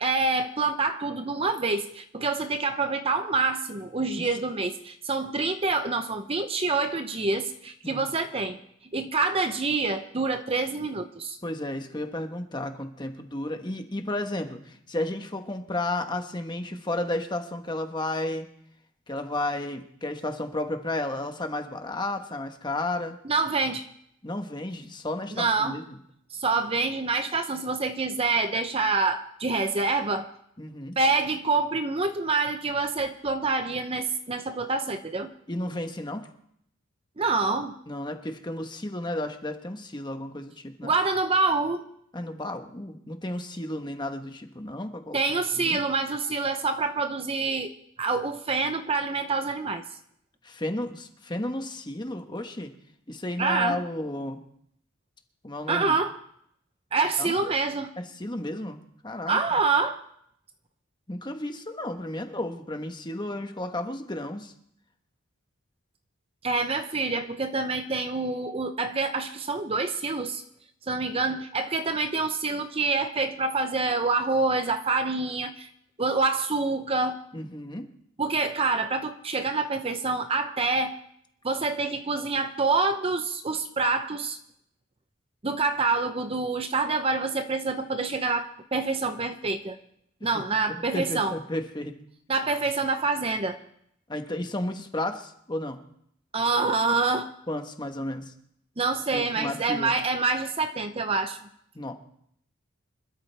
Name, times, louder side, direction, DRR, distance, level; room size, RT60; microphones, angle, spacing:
voice 1, 0.0-8.6 8.9-11.4 23.2-23.8 25.4-25.8 26.3-30.3 31.0-35.3 37.2-37.7 40.8-41.8 45.1-47.7 48.0-49.8 53.4-53.8 55.7-56.2 56.9-57.9 59.3-60.0 66.4-70.4 70.9-75.7 76.0-77.2 78.2-81.0 81.4-84.4 85.4-89.8 90.2-91.3 92.3-93.6 96.3-97.3 98.8-101.4, right 3 dB, 25° right, 8 dB, 0.8 m, -26 dB
voice 2, 11.4-18.5 19.1-23.2 24.2-26.0 30.6-31.0 35.5-36.3 37.9-40.9 42.1-45.2 45.6-45.8 50.4-52.7 53.1-54.4 55.4-56.0 57.2-57.4 58.1-59.4 61.1-64.5 77.3-77.9 90.7-92.0 94.1-95.8 97.5-98.3 99.1-99.9 101.7-101.9, left 1 dB, 20° left, 6 dB, 1.2 m, -33 dB
25.0 x 13.0 x 3.4 m, 0.70 s
head